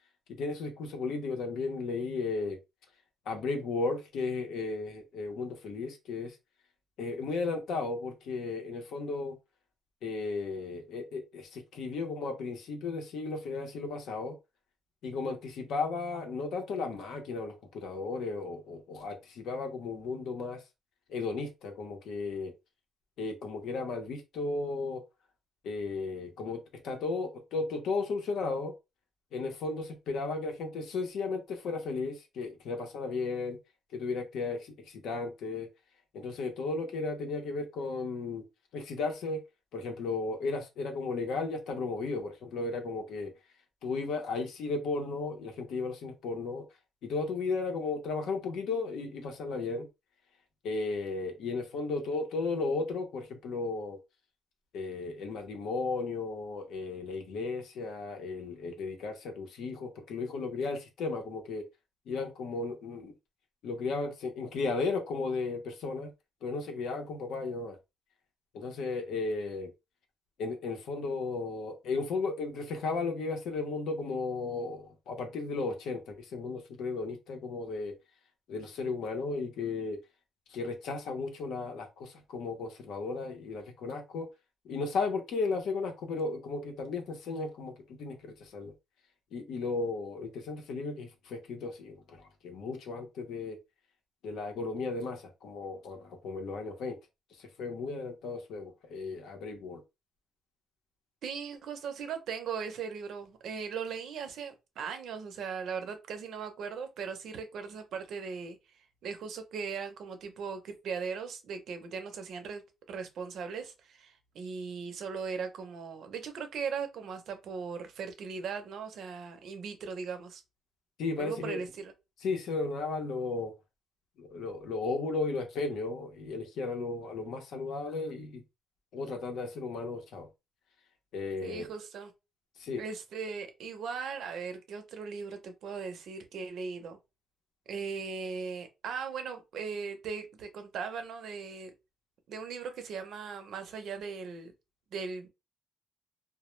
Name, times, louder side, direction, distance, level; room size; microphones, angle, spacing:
voice 1, 0.3-2.6 3.3-6.4 7.0-9.3 10.0-14.3 15.0-20.6 21.1-22.5 23.2-25.0 25.6-26.6 26.8-28.7 29.3-33.6 33.9-35.7 36.1-38.4 38.7-39.4 39.7-43.3 43.8-46.6 47.0-49.9 50.6-54.0 54.7-61.6 62.1-63.1 63.6-66.1 66.4-67.8 68.5-69.7 70.4-77.9 78.5-80.0 80.5-84.3 84.6-88.7 89.3-93.6 94.2-97.0 97.4-99.8 121.0-121.6 122.2-123.5 124.2-128.4 128.9-130.3 131.1-131.7 132.6-132.8, left 3 dB, 65° left, 0.7 m, -35 dB
voice 2, 101.2-108.6 109.0-112.6 112.9-120.4 121.2-121.9 131.4-132.1 132.8-137.0 137.7-141.7 142.3-144.5 144.9-145.3, right 5 dB, 55° right, 0.5 m, -38 dB
2.1 x 2.0 x 3.0 m
cardioid pair, 180°, 0 cm